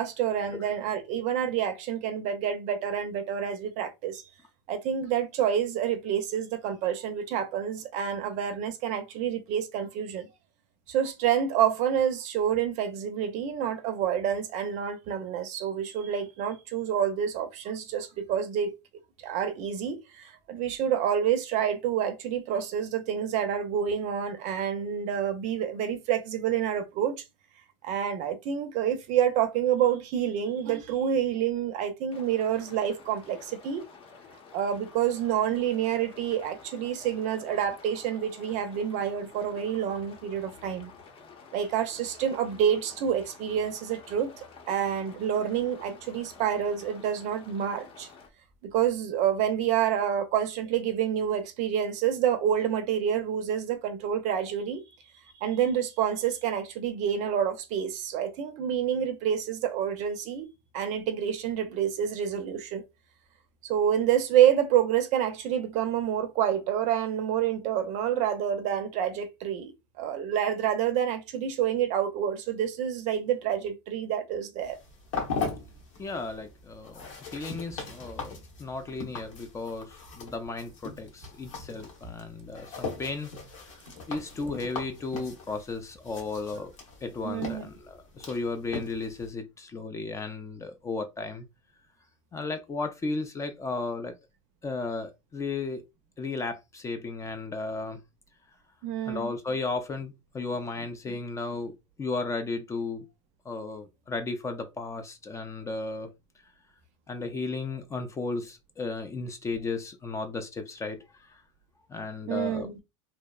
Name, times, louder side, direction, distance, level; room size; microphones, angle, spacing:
voice 1, 0.0-4.2 4.7-10.3 10.9-18.7 19.2-27.2 27.8-33.9 34.5-40.9 41.5-48.1 48.6-54.8 55.4-60.5 60.7-62.8 63.6-74.8 87.2-87.7 98.8-99.3 112.3-112.7, right 9 dB, 50° right, 0.5 m, -28 dB
sound 1, 32.1-48.3, left 5 dB, 35° left, 0.8 m, -50 dB
sound 2, 74.6-89.3, left 4 dB, 85° left, 1.1 m, -40 dB
voice 2, 76.0-83.3 84.1-86.7 87.0-91.5 92.3-94.1 94.6-95.8 96.2-98.0 99.1-101.7 102.0-103.1 103.5-106.1 107.1-111.4 111.9-112.7, left 3 dB, 20° left, 0.4 m, -34 dB
2.7 x 2.0 x 2.3 m
hypercardioid pair, 110°, 16 cm